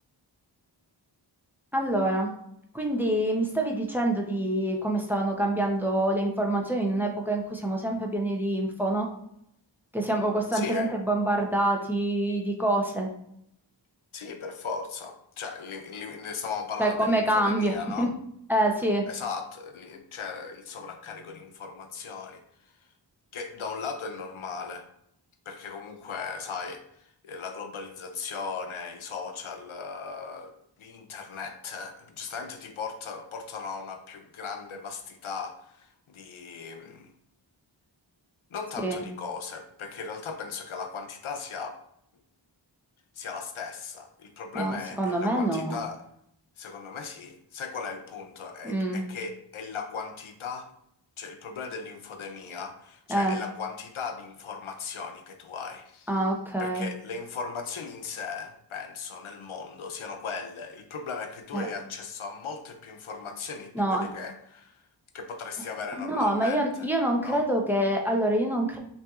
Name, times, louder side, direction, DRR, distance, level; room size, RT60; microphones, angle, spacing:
voice 1, 1.7-2.3 2.7-9.1 9.9-13.1 16.8-18.1 18.5-19.0 38.8-39.0 44.5-45.8 48.6-49.0 53.1-53.4 56.1-56.9 61.5-61.7 63.7-64.1 66.0-68.8, right 1 dB, 5° right, 1 dB, 0.7 m, -26 dB
voice 2, 10.5-10.9 14.1-18.1 19.1-22.8 23.3-24.9 25.5-30.5 30.8-37.1 38.5-41.8 43.1-46.0 46.6-50.7 51.2-56.1 56.6-64.9 65.1-66.9 67.2-67.4, left 5 dB, 90° left, 5 dB, 0.6 m, -37 dB
5.6 x 2.7 x 2.4 m, 0.74 s
wide cardioid pair, 60°, 47 cm